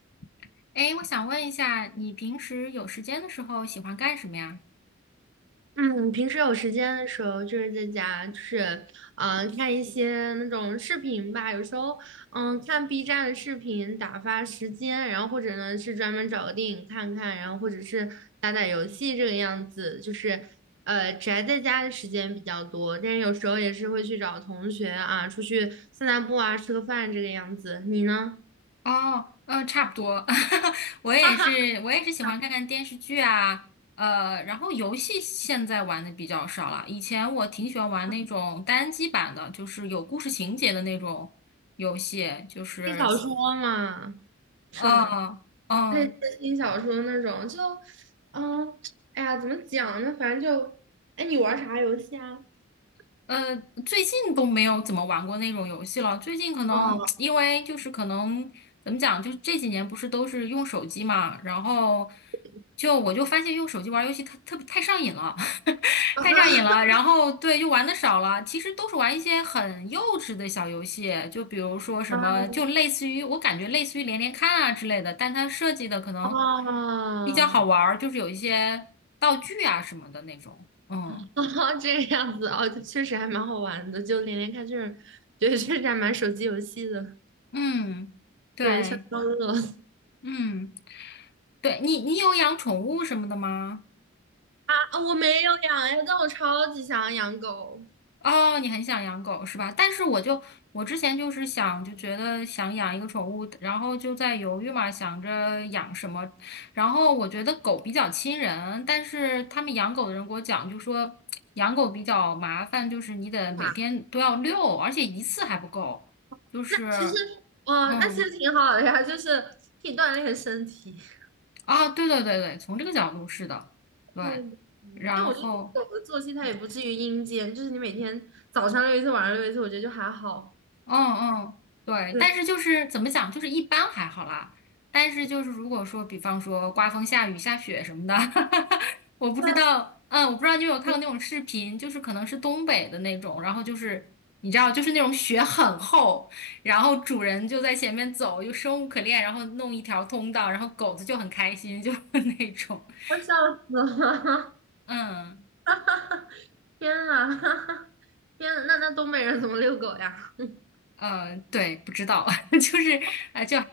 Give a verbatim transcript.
哎，我想问一下，你平时有时间的时候喜欢干什么呀？嗯，平时有时间的时候就是在家，就是，呃，看一些那种视频吧。有时候，嗯，看 B 站的视频打发时间，然后或者呢是专门找个电影看看，然后或者是打打游戏这个样子，就是呃宅在家的时间比较多。但是有时候也是会去找同学啊，出去散散步啊，吃个饭这个样子。你呢？哦，呃，差不多，我也是，我也是喜欢看看电视剧啊，呃，然后游戏现在玩的比较少了。以前我挺喜欢玩那种单机版的，就是有故事情节的那种游戏，就是轻小说嘛，是吗？嗯嗯类似轻小说那种，就，嗯，哎呀，怎么讲呢？反正就，哎，你玩啥游戏啊？呃，最近都没有怎么玩过那种游戏了。最近可能哦，因为就是可能怎么讲，就是这几年不是都是用手机嘛，然后就我就发现用手机玩游戏特特别太上瘾了，太上瘾了。然后对，就玩的少了。其实都是玩一些很幼稚的小游戏，就比如说什么，就类似于我感觉类似于连连看啊之类的，但它设计的可能比较好哦，玩儿，就是有一些道具啊什么的那种。嗯。哦，这个样子哦，确实还蛮好玩的，就连连看，确实觉得确实还蛮手机游戏的，嗯，对，消对，消乐。嗯，对你，你有养宠物什么的吗？啊，我没有养哎，但我超级想养狗。哦，你很想养狗是吧？但是我就我之前就是想，就觉得想养一个宠物，然后就在犹豫嘛，想着养什么。然后我觉得狗比较亲人，但是他们养狗的人给我讲，就说养狗比较麻烦，就是你得每天都要遛，而且一次还不够，就那其实，是哦，那其实嗯。挺好的呀，就是可以锻炼身体。啊，对对对对，从这个角度是的，对，对，嗯但我觉得然后狗的作息它也不至于阴间，就是你每天早上溜一次，晚上溜一次，我觉得就还好。嗯嗯，对，但对，是就是怎么讲，就是一般还好啦，但是就是如果说，比方说刮风下雨下雪什么的，我不知那道，嗯，我不知道你有没有看过那种视频，就是可能是东北的那种，然后就是你知道，就是那种雪很厚，然后主人就在前面走，又生无可恋，然后弄一条通道，然后狗子就很开心，就那种，我笑死了，嗯。天呐，天呐，那那东北人怎么遛狗呀？呃，对，不知道，就是，呃，就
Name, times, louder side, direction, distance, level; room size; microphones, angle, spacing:
voice 1, 0.7-4.6 28.8-33.6 34.0-41.3 41.8-43.1 44.8-45.4 45.7-46.1 53.3-58.5 58.9-62.2 62.8-76.4 77.3-78.9 79.2-80.6 80.9-81.3 87.5-88.1 88.6-89.0 90.2-91.2 91.6-93.8 98.2-111.1 111.6-116.0 116.5-117.1 117.9-118.2 121.7-123.6 124.2-124.4 125.0-125.7 130.9-131.5 131.9-134.5 134.9-144.0 144.4-153.2 154.9-155.4 161.0-163.6, left 5 dB, 55° left, 1.1 m, -26 dB
voice 2, 5.8-20.5 20.9-28.4 31.2-31.6 32.2-32.3 42.9-44.2 44.7-45.1 45.9-47.8 48.3-48.8 49.1-50.8 51.2-52.4 56.7-57.1 66.2-66.6 72.1-72.6 76.3-77.5 81.1-87.1 88.6-89.8 94.7-97.9 113.6-113.7 116.7-117.4 117.7-119.5 119.8-121.2 124.2-124.6 124.8-125.5 125.7-128.3 128.5-130.5 132.1-132.2 139.4-139.6 153.1-154.5 155.7-156.4 156.8-157.9 158.4-160.6, right 4 dB, 65° right, 1.2 m, -27 dB
27.0 x 10.5 x 4.7 m
head